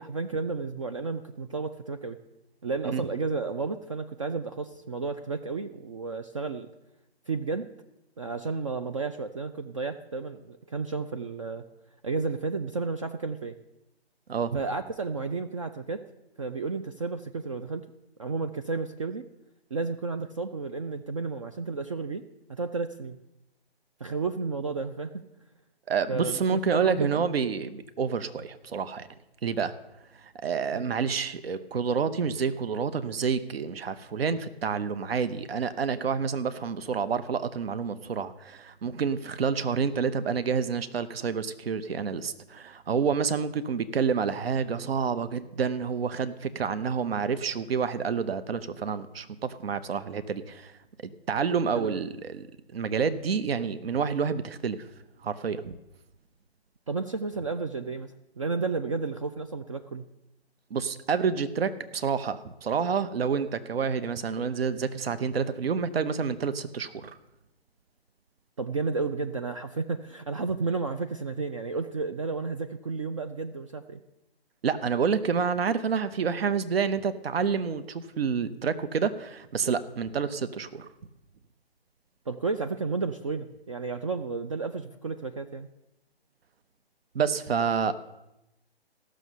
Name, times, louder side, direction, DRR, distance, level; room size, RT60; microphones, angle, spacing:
voice 1, 0.0-2.2 2.6-6.7 7.3-7.7 8.2-11.6 12.0-13.6 14.5-16.0 16.4-17.9 18.2-19.3 19.7-22.2 22.5-23.2 24.0-25.2 26.1-27.2 30.7-30.9 51.7-52.0 56.9-58.1 58.4-60.0 68.6-74.0 82.3-85.7, right 4 dB, 30° right, 9 dB, 0.4 m, -32 dB
voice 2, 14.3-14.6 25.9-29.1 29.4-29.7 30.4-50.7 51.0-52.5 52.7-54.9 55.2-55.8 60.7-67.2 74.6-80.9 87.1-87.9, right 6 dB, 70° right, 13 dB, 1.0 m, -28 dB
15.5 x 6.4 x 6.8 m, 0.91 s
hypercardioid pair, 155°, 31 cm